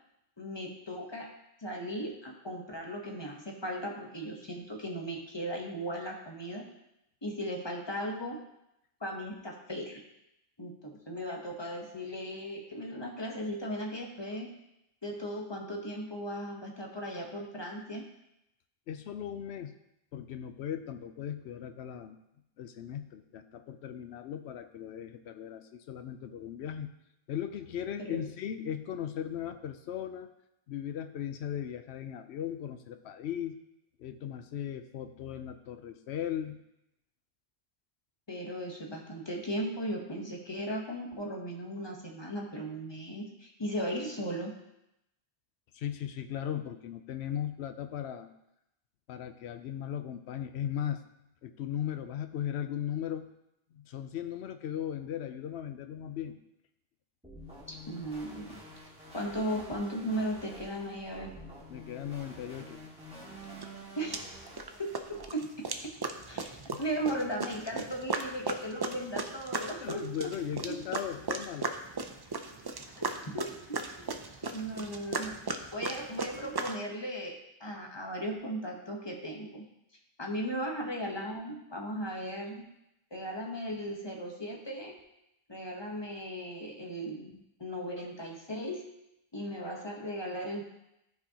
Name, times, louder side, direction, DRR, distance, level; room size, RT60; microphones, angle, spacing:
voice 1, 0.4-1.3 1.6-6.7 7.2-8.4 9.0-10.0 10.6-14.5 15.0-18.0 28.0-28.2 38.3-44.5 57.7-58.6 59.1-61.3 63.9-64.4 64.8-65.5 66.3-70.3 70.7-70.8 72.9-73.6 73.9-74.1 74.5-75.4 75.7-79.6 80.2-82.7 83.1-85.0 85.5-88.8 89.3-90.6, equal, 25° left, 0 dB, 1.0 m, -37 dB
voice 2, 18.9-19.7 20.1-22.2 22.6-26.9 27.3-30.3 30.7-33.6 34.0-36.6 45.7-48.3 49.1-51.0 51.4-53.3 53.7-56.4 61.7-62.8 66.7-66.8 69.8-71.7, left 10 dB, 85° left, 9 dB, 0.9 m, -37 dB
sound 1, 57.2-65.2, right 1 dB, 5° right, 1.8 m, -48 dB
sound 2, 63.6-63.7 64.1-64.7 64.9-76.7, right 3 dB, 35° right, 0.4 m, -37 dB
13.0 x 4.9 x 2.9 m, 0.85 s
omnidirectional pair, 1.1 m